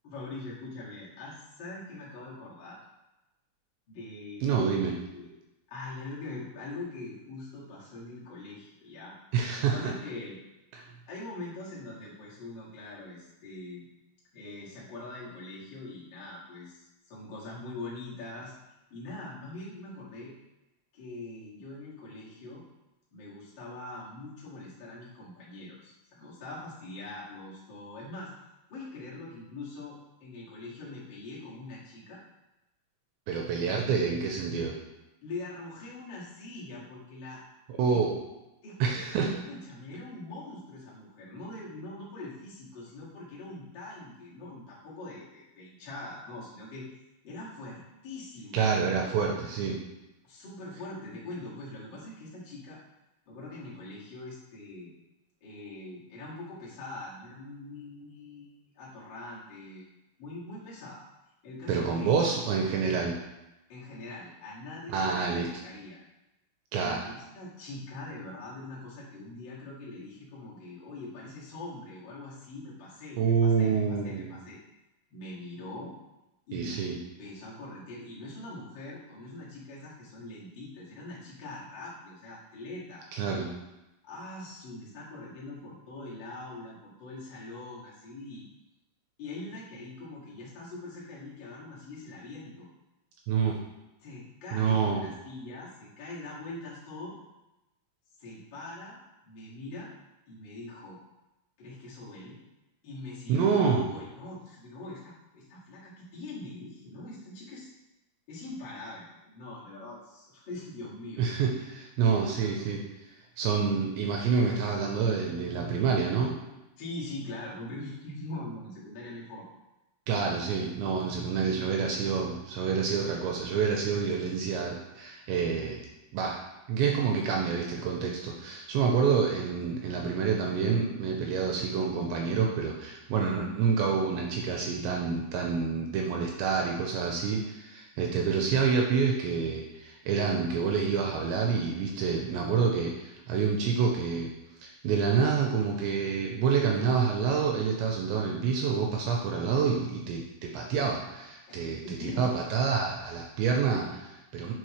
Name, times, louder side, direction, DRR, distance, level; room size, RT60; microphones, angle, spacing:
voice 1, 0.0-2.8 3.9-4.8 5.1-5.3 5.7-9.2 9.7-10.4 11.1-13.8 14.3-18.5 18.9-20.3 20.9-22.6 23.1-28.3 28.7-32.2 35.2-37.4 37.9-38.0 38.6-39.0 39.4-46.9 47.2-48.7 50.2-52.8 53.2-54.9 55.4-59.9 60.2-61.0 61.4-62.3 63.7-66.0 66.7-74.6 75.1-75.9 76.5-83.1 84.0-88.5 89.2-92.7 94.0-97.2 98.2-99.9 100.3-101.0 101.6-102.4 102.8-107.7 108.3-111.3 112.2-112.7 116.8-119.5 151.5-152.3, left 2 dB, 50° left, -7 dB, 1.3 m, -43 dB
voice 2, 4.4-5.0 9.3-9.9 33.3-34.8 37.8-38.2 38.8-39.3 48.5-49.8 61.7-63.2 64.9-65.5 66.7-67.1 73.2-74.3 76.5-77.0 83.1-83.5 93.3-93.6 94.5-95.1 103.3-103.9 111.2-112.8 113.4-116.3 120.1-125.8 126.1-126.4 126.7-144.3 144.6-154.5, right 6 dB, 85° right, 0 dB, 2.6 m, -27 dB
10.0 x 4.9 x 3.2 m, 0.97 s
omnidirectional pair, 5.7 m